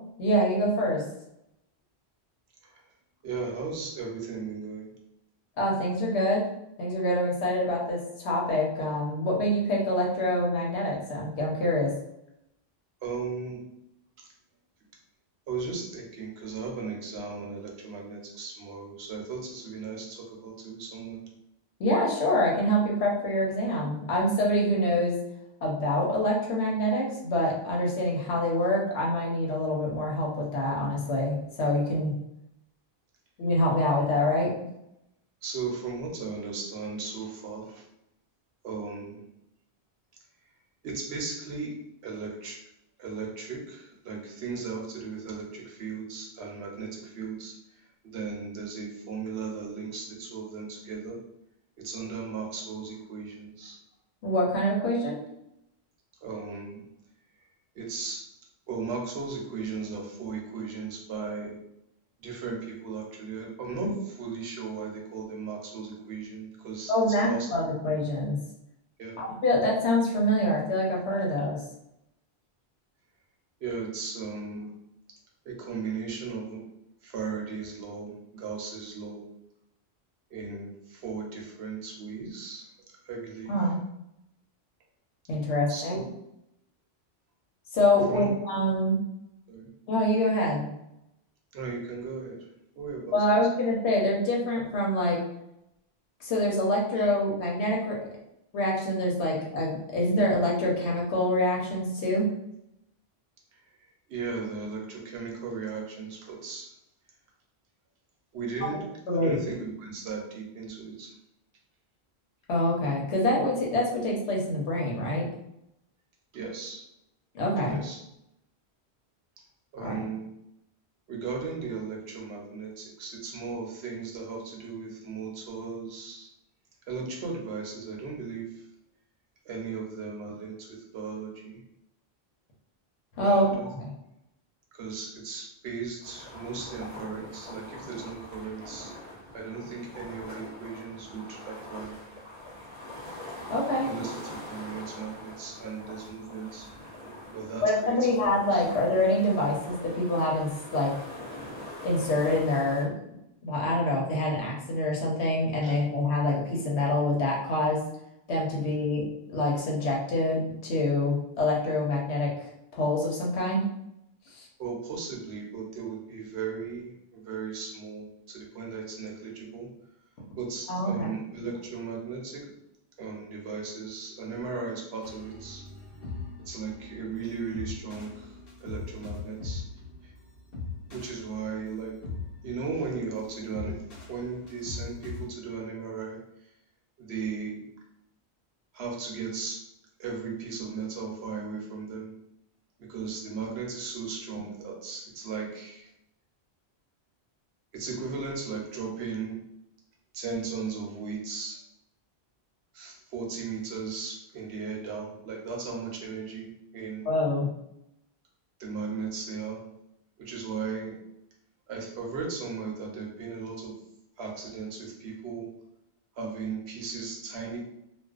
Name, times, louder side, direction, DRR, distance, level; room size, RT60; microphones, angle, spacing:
voice 1, 0.2-1.0 5.6-6.5 6.8-11.9 21.8-25.2 25.6-32.2 33.4-34.5 54.2-55.2 66.9-68.4 69.2-71.6 83.5-83.8 85.3-85.9 87.7-89.0 89.9-90.7 93.1-95.2 96.2-98.0 98.5-102.3 109.1-109.4 112.5-115.3 117.3-117.8 119.8-120.0 133.2-133.5 143.5-143.9 147.6-150.9 151.8-152.9 153.4-157.8 158.3-159.0 159.3-162.3 162.7-163.6 164.3-164.5 170.7-171.1 207.1-207.5, left 1 dB, 90° left, -3 dB, 1.0 m, -26 dB
voice 2, 3.2-4.9 13.0-13.6 14.2-14.3 15.5-21.2 35.4-37.9 38.6-39.2 40.8-41.7 42.0-42.6 43.0-51.2 51.8-53.8 56.2-56.8 57.4-57.5 57.7-58.2 58.7-61.6 62.2-66.9 67.2-67.5 69.0-69.2 73.6-74.7 75.4-76.6 77.0-79.2 80.3-82.7 83.0-83.6 85.7-86.1 88.1-88.3 89.5-89.7 91.5-92.4 92.8-93.4 96.9-97.1 103.5-106.7 108.3-108.8 109.2-111.1 116.3-116.8 117.7-118.0 119.7-120.3 121.1-126.3 126.9-128.7 129.4-131.6 133.2-133.7 134.7-138.9 139.3-142.0 143.8-146.7 147.3-148.1 148.5-148.6 155.6-155.8 164.6-169.7 170.4-172.5 173.0-175.6 176.4-179.6 180.0-180.1 180.9-182.0 182.4-183.8 184.1-186.2 187.0-187.6 188.7-189.6 190.0-192.1 192.8-195.9 197.7-199.4 200.1-201.6 202.7-207.1 208.6-209.6 210.2-211.0 211.7-213.8 214.2-215.5 216.2-217.6, right 5 dB, 75° right, 0 dB, 0.9 m, -36 dB
sound 1, 136.0-152.8, left 1 dB, 20° right, 0.6 m, -43 dB
sound 2, 175.0-185.3, left 4 dB, 60° left, 1.1 m, -41 dB
2.5 x 2.2 x 2.3 m, 0.81 s
omnidirectional pair, 1.1 m